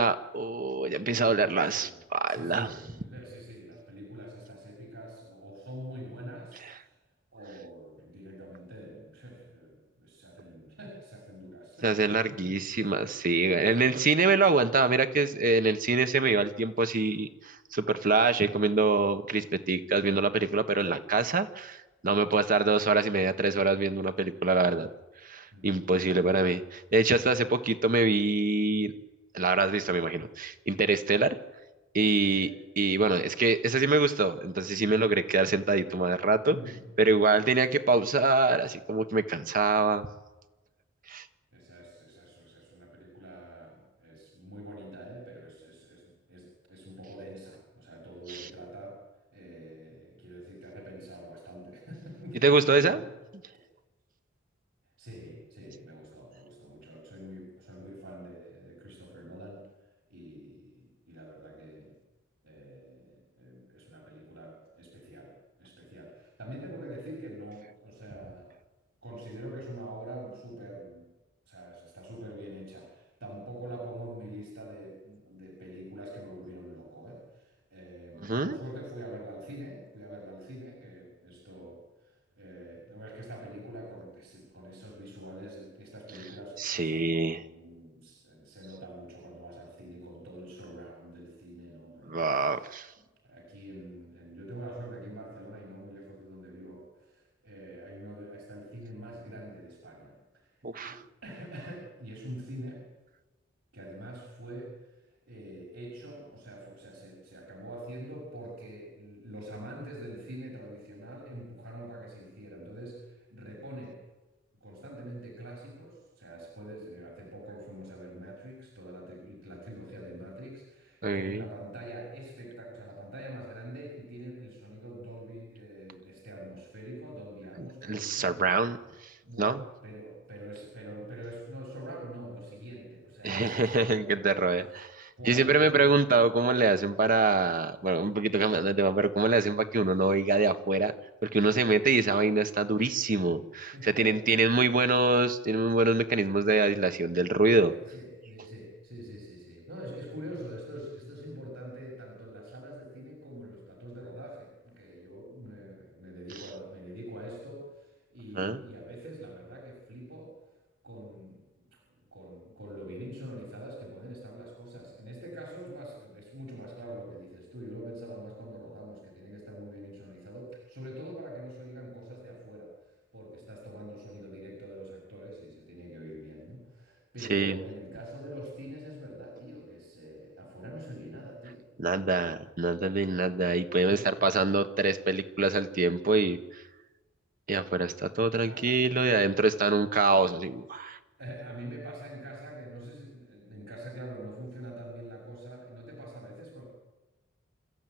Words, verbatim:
Ah, uh, ya empieza a doler la espalda. Eh, sí, sí, las películas estas épicas o son muy buenas o directamente se hacen, se hacen duras. Se hace larguísima, sí. En el cine me lo aguantaba. Mira que es- en el cine se me iba el tiempo así, super flash, ahí comiendo crispeticas, viendo la película, pero en la casa no me puedo estar dos horas y media, tres horas viendo una película, la verdad. Imposible para mí. De hecho, hasta hace poquito me vi, la habrás visto, me imagino, Interstellar. Sí. Y, y bueno, es que ese sí me gustó, entonces sí me logré quedar sentadito más rato, Mm. pero igual tenía que pausar, así como que me cansaba. Esa es, esa es- esa es una película, es muy bonita, ¿eh? Pero es, es- es- es- es un poco densa. O sea, todo lo que trata, eh, quiero decir, te hace pensar bastante. ¿Y te gustó esa? Sí, sí, me gustó, me gustó mucho. Soy muy, soy muy fan de, de Christopher Nolan y, y la verdad que eh, eh, es una película especial, especial. También tengo que decir que no, o sea, considero que es una obra súper, o sea, está súper bien hecha. Tampoco la pongo en mi lista de, de películas que me volvieron loco, ¿eh? Eh, por Ujú. suerte fui a verla al cine, fui a verla al cine, que esto eh, la verdad es que esta película, con, ese- con esos visuales, es- estas películas, o sea, Sí. mm, se, se nota mucho cuando vas al cine con todo el surround del cine, ¿no? Eh, Wow. Aquí en, en- yo tengo la suerte aquí en Barcelona y no muy lejos de donde vivo, eh, hay uno de- está el cine más grande de España. Uf. Y es un cine que además fue eh, hecho, o sea, fu- o sea, se, se acabó haciendo porque los amantes del cine tradicional empujaron para que se hiciera. Entonces, repone constantemente clásicos, o sea, puedes, eh, hace poco fuimos a ver Matrix, toda la, tri- la trilogía de Matrix, tienen la Ok. pantalla espectacular, o sea, la pantalla más grande y tienen el sonido Dolby, eh, este atmosférico, Dolby Atmos, El pero súper, surround, ¿no? buah, pero, pero es, pero, pero es, no, surround, no, lo siguiente, o sea, es, es Que te como, rodea. Yo siempre me he cuando, preguntado cómo le hacen para, bueno, un poquito cambiando de tema, pero cómo le hacen para que uno no oiga de afuera, porque uno se mete y esa vaina está durísimo. O sea, tienen, tienen muy buenos, tienen muy buenos mecanismos de aislación del ruido. de, sí, de- sí, sí, sí, sí, sí. No, es, es curioso, esto es, esto es importante tanto en las salas de cine como en los platos de rodaje, que yo me, me dedico a, me dedico a esto y, ¿Ah? y a veces la verdad que flipo con, con, con lo bien insonorizadas que pueden estar las cosas. En este caso es más, es mucho más claro lo que dices tú. Yo lo pensaba más cuando rodamos, que tiene que estar muy bien insonorizado, sobre todo para que no se oigan cosas de afuera, porque estás tomando sonido directo de los actores y se tiene que oír bien, ¿no? Pero Sí, en el caso de los cines es verdad, tío, que se, afuera no se oye nada, tío. nada, nada de nada. Y pueden estar pasando tres películas al tiempo y, y afuera está todo A, tranquilo y adentro está en un caos, así. Eh, a mí me pasa en casa que no sé si en casa, claro, no funciona tan bien la cosa. ¿Y no te pasa a veces con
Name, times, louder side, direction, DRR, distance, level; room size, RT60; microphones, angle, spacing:
voice 1, 0.0-2.7 11.8-21.8 22.0-24.9 25.2-28.9 29.3-31.4 31.9-32.5 32.8-36.5 37.0-40.1 41.1-41.2 48.3-48.5 52.4-53.0 78.2-78.6 86.6-87.4 92.1-92.9 100.6-101.0 121.0-121.4 127.9-128.8 129.4-129.6 133.2-140.9 141.2-147.7 158.4-158.6 177.3-177.6 181.8-186.4 187.5-191.0, right 3 dB, 45° right, 10 dB, 1.3 m, -25 dB
voice 2, 0.8-2.0 2.3-6.9 7.3-12.9 13.6-13.9 25.5-25.7 26.1-26.3 32.3-32.5 36.5-36.8 41.5-49.0 49.3-53.1 55.0-59.6 60.1-62.0 62.4-68.5 69.0-71.1 71.5-87.1 87.4-92.7 93.2-100.5 100.8-102.8 103.7-104.7 105.3-114.0 114.6-128.5 129.2-134.4 135.2-136.0 142.8-143.3 143.7-144.4 147.5-160.3 160.8-172.7 173.1-181.6 183.9-184.2 188.5-188.8 191.2-196.6, right 1 dB, 80° right, -3 dB, 6.4 m, -45 dB
28.5 x 14.5 x 9.2 m, 1.1 s
head